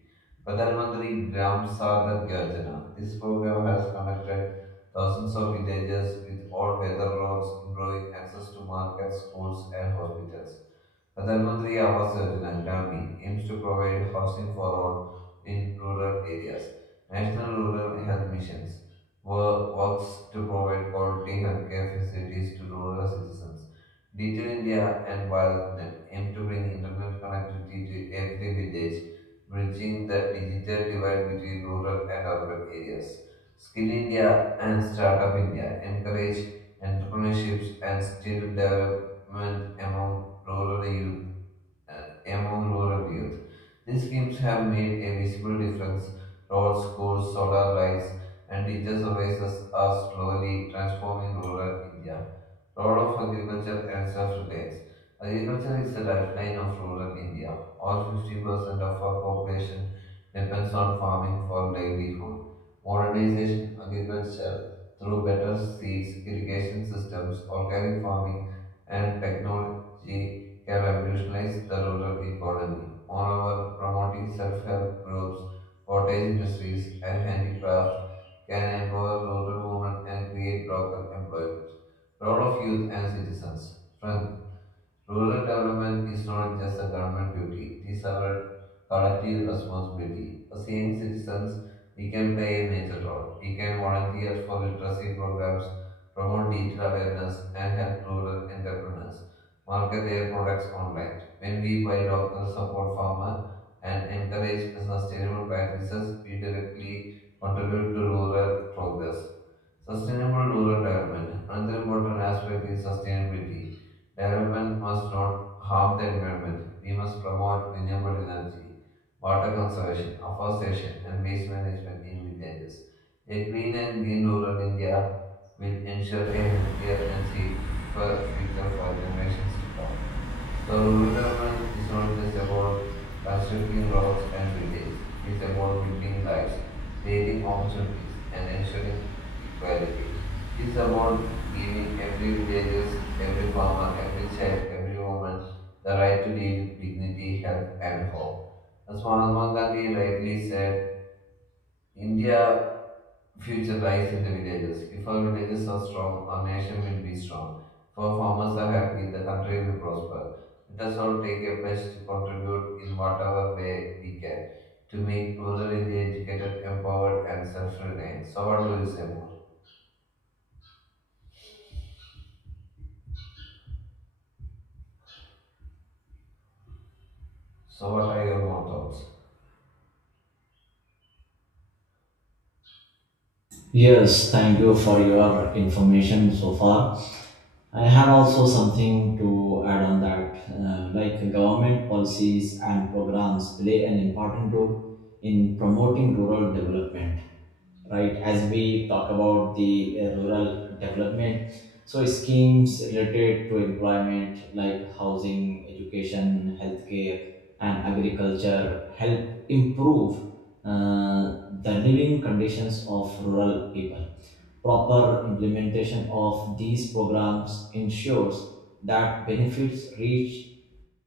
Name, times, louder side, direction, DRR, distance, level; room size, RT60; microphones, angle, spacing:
voice 1, 0.5-4.5 4.9-10.5 11.2-15.0 15.4-16.7 17.1-18.7 19.2-23.7 24.1-29.0 29.5-33.1 33.7-36.4 36.8-39.0 39.3-41.2 41.9-46.1 46.5-48.1 48.5-52.2 52.8-54.8 55.2-59.9 60.3-62.4 62.8-64.6 65.0-68.4 68.9-69.7 70.0-70.4 70.7-75.4 75.9-78.0 78.5-81.6 82.2-83.7 84.0-84.3 85.1-88.4 88.9-91.5 91.9-95.7 96.2-99.2 99.7-101.1 101.4-103.4 103.8-107.0 107.4-109.2 109.9-113.8 114.2-118.7 119.2-122.8 123.3-125.1 125.6-130.0 130.7-132.9 133.2-136.6 137.0-139.0 139.4-145.5 145.8-148.4 148.9-150.8 152.0-152.6 153.3-157.6 158.0-160.3 160.7-164.5 164.9-169.3 169.7-169.8 171.3-172.1 173.1-173.5 175.1-175.2 177.7-179.0 182.6-182.8 197.6-198.0, equal, 15° left, -8 dB, 0.9 m, -28 dB
sound 1, 126.2-144.6, equal, 55° left, 0.9 m, -33 dB
voice 2, 183.7-187.3 187.7-194.7 195.2-197.2 197.8-207.2 207.6-209.2 209.5-210.2 210.6-214.0 214.6-218.4 218.8-220.4, equal, 35° right, -4 dB, 0.4 m, -22 dB
2.6 x 2.2 x 2.5 m, 0.99 s
head